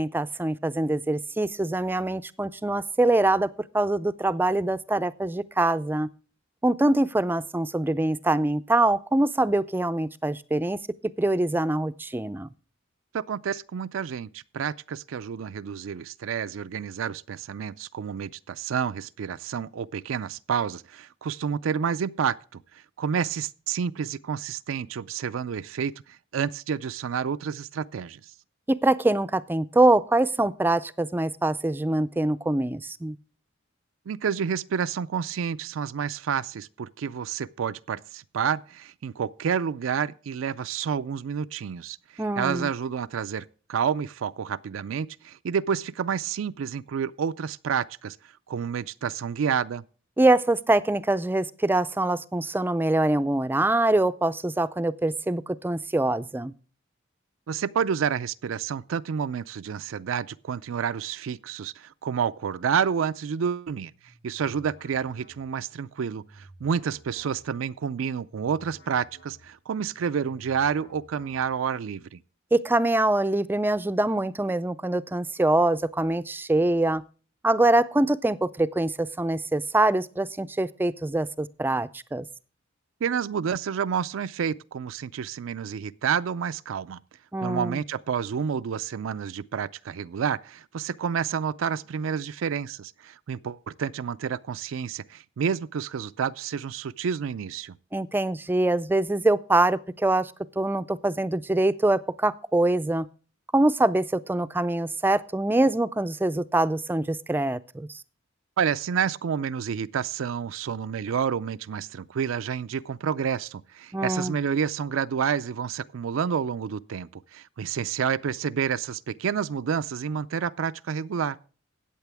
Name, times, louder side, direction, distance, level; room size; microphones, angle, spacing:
voice 1, 0.0-3.5 3.7-6.1 6.6-10.8 11.2-12.5 28.7-33.2 42.2-42.7 50.2-56.5 72.5-77.0 77.4-82.3 87.3-87.8 97.9-103.1 103.5-107.9 113.9-114.3, right 2 dB, 10° right, 0.4 m, -24 dB
voice 2, 13.1-28.2 34.1-48.2 48.5-49.8 57.5-63.9 64.2-72.2 83.0-87.0 87.4-97.8 108.6-121.4, right 7 dB, 85° right, 0.4 m, -29 dB
sound 1, 63.8-71.8, right 1 dB, 80° left, 2.6 m, -54 dB
14.0 x 8.9 x 3.4 m
head